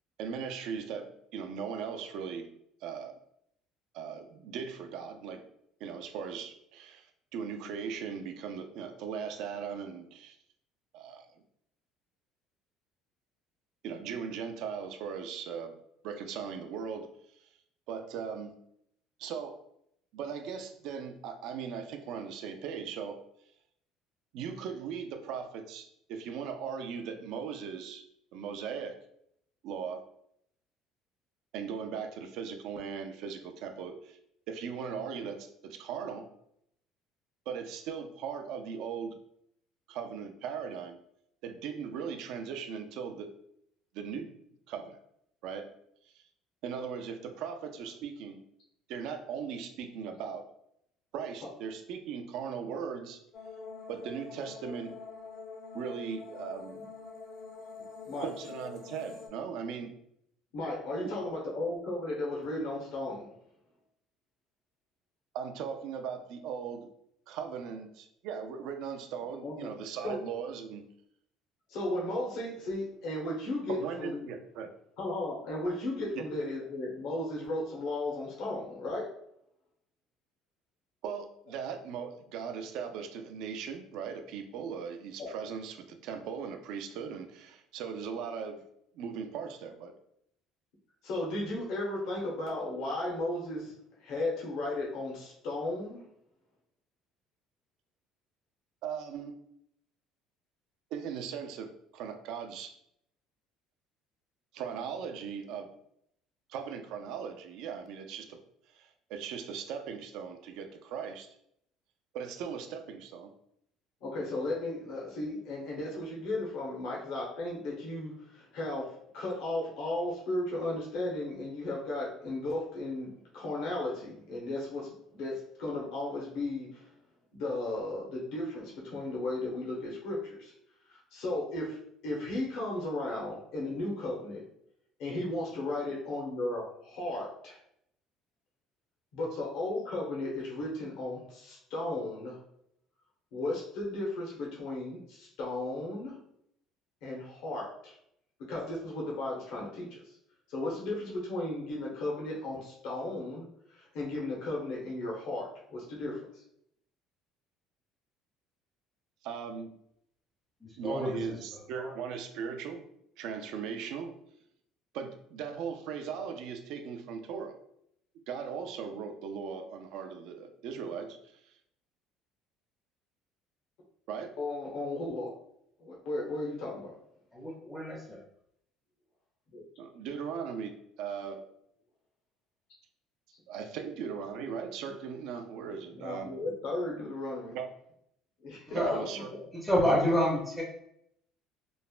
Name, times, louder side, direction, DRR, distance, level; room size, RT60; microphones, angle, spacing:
voice 1, 0.2-2.5 2.8-3.2 3.9-5.4 5.8-7.1 7.3-10.4 10.9-11.3 13.8-15.7 16.0-17.1 17.4-17.5 17.9-18.5 19.2-19.5 20.1-23.2 24.3-28.1 28.3-29.0 29.6-30.0 31.5-34.2 34.5-36.3 37.5-39.2 39.9-41.0 41.4-43.3 43.9-44.3 44.7-45.0 45.4-45.7 46.6-48.4 48.9-50.4 51.1-53.2 53.9-54.9 55.7-56.8 58.2-60.0 61.0-61.1 65.3-66.9 67.3-70.8 73.7-74.7 76.1-76.3 81.0-88.6 88.9-89.9 98.8-99.4 100.9-102.7 104.5-105.7 106.5-108.4 108.7-111.3 112.1-113.3 135.8-136.0 159.2-159.7 160.8-162.8 163.2-164.2 164.9-167.6 168.3-171.2 171.5-171.6 174.1-174.3 179.8-181.4 183.5-186.4 187.5-187.7 188.7-189.3, right 6 dB, 70° right, 6 dB, 0.4 m, -38 dB
sound 1, 53.3-59.3, left 4 dB, 50° left, 0.5 m, -45 dB
voice 2, 60.5-63.3 69.4-69.7 70.0-70.2 71.7-74.3 75.0-79.1 85.2-85.3 91.0-93.7 94.0-96.0 114.0-126.9 127.3-130.5 130.9-131.8 132.0-134.4 135.0-137.6 139.1-142.4 143.3-146.1 147.0-147.9 148.5-149.9 150.5-156.2 174.4-175.3 175.8-176.9 179.5-179.6 185.9-187.6 188.4-189.2, left 2 dB, 75° left, -3 dB, 0.8 m, -35 dB
voice 3, 177.3-178.2 188.7-189.0 189.6-190.6, equal, 5° left, -3 dB, 0.5 m, -28 dB
3.1 x 2.1 x 2.4 m, 0.72 s
cardioid pair, 140°, 0 cm